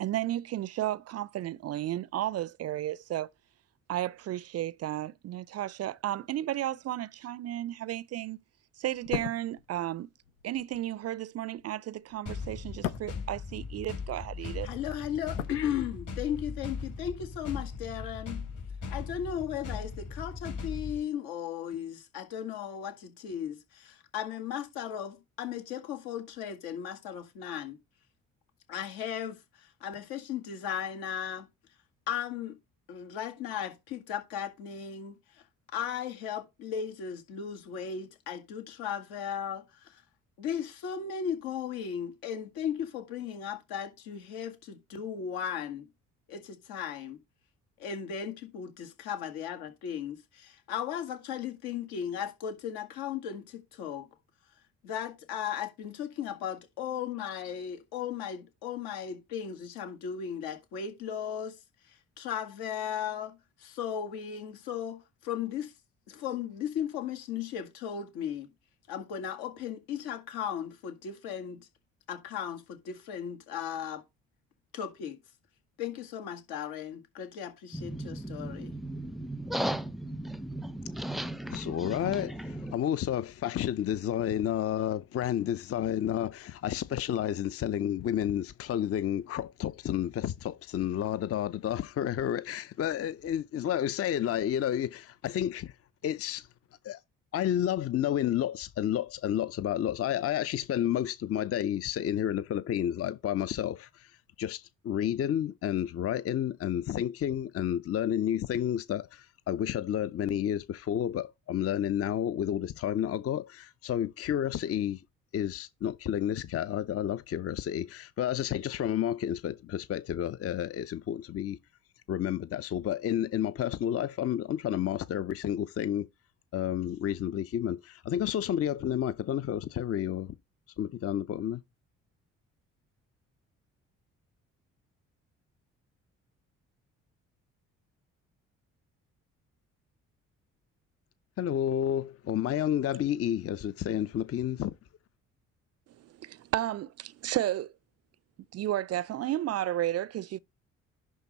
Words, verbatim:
And then you can show up confidently in all those areas. So I appreciate that, Natasha. Um, anybody else want to chime in, have anything, say to Darren, um, anything you heard this morning, add to the conversation? Just for, I see Edith. Go ahead, Edith. Hello, hello. Thank you, thank you. Thank you so much, Darren. I don't know whether it's the culture thing or is, I don't know what it is. I'm a master of, I'm a jack of all trades and master of none. I have, I'm a fashion designer. I'm, right now I've picked up gardening. I help ladies lose weight. I do travel. There's so many going. And thank you for bringing up that you have to do one at a time. And then people discover the other things. I was actually thinking, I've got an account on TikTok that uh, I've been talking about all my all my all my things which I'm doing, like weight loss, travel, sewing. So from this from this information which you have told me, I'm gonna open each account for different accounts for different uh, topics. Thank you so much, Darren. Greatly appreciate your story. It's all right. I'm also a fashion designer, brand designer. I specialize in selling women's clothing, crop tops and vest tops and la da da da da. But it's like I was saying, like, you know, I think it's, I love knowing lots and lots and lots about lots. I, I actually spend most of my days sitting here in the Philippines, like by myself, just reading and writing and thinking and learning new things that I wish I'd learned many years before, but I'm learning now with all this time that I got. So curiosity is not killing this cat. I, I love curiosity. But as I say, just from a marketing perspective, uh, it's important to be remembered, that's all. But in, in my personal life, I'm I'm trying to master every single thing um, reasonably human. I think I saw somebody open their mic. I don't know if it was Terry or somebody down the bottom there. Hello, or Mayong Gabi, as we'd say in Philippines. Um, so you are definitely a moderator because you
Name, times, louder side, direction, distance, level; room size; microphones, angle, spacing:
voice 1, 0.0-3.3 3.9-8.4 8.8-10.1 10.4-14.7 146.0-147.7 148.5-150.4, right 13 dB, 45° right, 0.4 m, -33 dB
sound 1, 8.9-14.2 14.5-16.3 16.6-16.8, left 10 dB, 90° left, 0.6 m, -40 dB
sound 2, 12.3-21.0, left 5 dB, 55° left, 4.4 m, -39 dB
voice 2, 14.6-18.5 18.9-27.8 28.7-31.5 32.1-32.6 32.9-35.4 35.7-40.0 40.4-45.9 46.3-47.2 47.8-54.1 54.8-61.6 61.9-65.7 66.1-68.5 68.9-71.7 72.1-74.0 74.7-75.2 75.8-78.7, left 8 dB, 75° left, 1.9 m, -36 dB
sound 3, 77.7-82.8, right 1 dB, ahead, 0.6 m, -36 dB
voice 3, 81.5-95.7 96.0-96.5 96.8-97.0 97.3-104.1 104.4-115.0 115.3-121.6 122.1-126.1 126.5-130.4 130.8-131.6 141.4-144.7, left 10 dB, 40° left, 0.6 m, -30 dB
11.0 x 3.7 x 4.1 m
hypercardioid pair, 50°, 37 cm